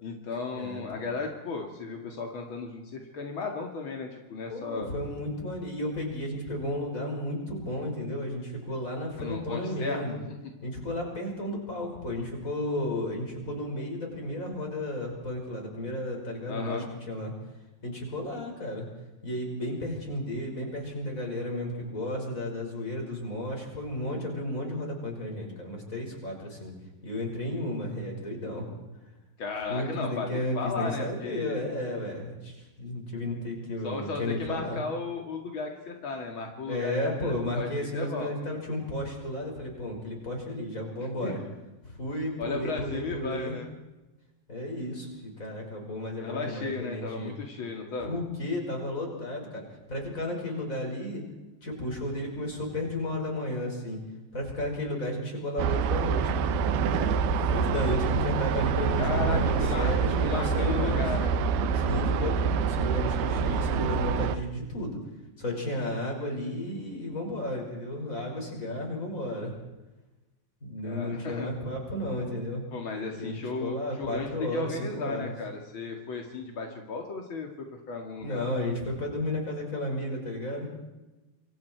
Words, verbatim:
Então, a É. galera, pô, você vê o pessoal cantando junto, você fica animadão também, né? Tipo, nessa. Pô, foi muito maneiro. E eu peguei, a gente pegou um lugar muito bom, entendeu? A gente ficou lá na No Tom frentona externo. mesmo. A gente ficou lá perto do palco, pô. A gente ficou, a gente ficou no meio da primeira roda punk lá, da primeira, tá ligado? Mosh que Aham. tinha lá. A gente ficou lá, cara. E aí, bem pertinho dele, bem pertinho da galera mesmo que gosta da, da zoeira, dos mosh. Foi um monte, abriu um monte de roda punk na gente, cara. Umas três, quatro, assim. E eu entrei em uma, é, doidão. Fui, Caraca, quis, não, nem- pá, tem que quer- quis nem falar, né? saber, Porque é, velho. Tive que ter que só, eu não só tinha tem nem que que marcar falar. o, o lugar que você tá, né? Marca o lugar É, pô, eu que pode marquei esse ser caso, bom. tava, tinha um poste do lado, eu falei, pô, aquele poste ali, já vou embora. Fui, Olha pulei, pra pulei, cima e vai, né? pulei. É isso, e, cara, acabou, mas é bom Tava demais cheio, quando a né? Tava muito gente. cheio, não tava? O quê? Tava lotado, cara. Pra ficar naquele lugar ali, tipo, o show dele começou perto de uma hora da manhã, assim. Pra ficar naquele lugar, a gente chegou lá oito da noite, cara. Oito da noite, a gente já tava ali pelo show Caraca, acabando marca, sete, tipo, marcando o lugar. nossa. Sim, ficou segurando xixi, segurando vontade de de tudo. Só tinha água ali e vambora, entendeu? Água, cigarro e vambora. Não, não tinha mais Cara. papo não, entendeu? Pô, mas A assim, gente ficou show, lá show grande quatro tem que horas, cinco organizar, né, horas. cara? Você foi assim de bate e volta ou você foi pra ficar em algum lugar? Não, a gente foi pra dormir na casa daquela amiga, tá ligado?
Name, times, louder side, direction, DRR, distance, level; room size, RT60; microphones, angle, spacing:
voice 1, 0.0-4.9 9.2-10.0 16.5-16.9 29.4-31.7 33.8-38.3 41.2-41.5 42.4-43.7 46.2-48.2 59.0-61.3 70.8-71.5 72.7-78.6, left 4 dB, 45° left, 2 dB, 1.7 m, -35 dB
voice 2, 0.6-1.1 4.5-10.2 10.6-17.3 17.8-18.8 19.2-26.7 27.0-28.7 29.7-34.8 36.7-41.4 41.8-43.6 44.5-47.4 48.0-51.2 51.6-54.0 54.3-56.5 57.5-61.1 61.7-65.0 65.4-69.5 70.6-72.6 73.1-75.3 78.2-80.7, left 1 dB, 15° left, 1 dB, 5.7 m, -33 dB
sound 1, 55.6-64.4, right 5 dB, 70° right, 2.6 m, -26 dB
28.0 x 24.5 x 4.7 m, 1.1 s
omnidirectional pair, 5.3 m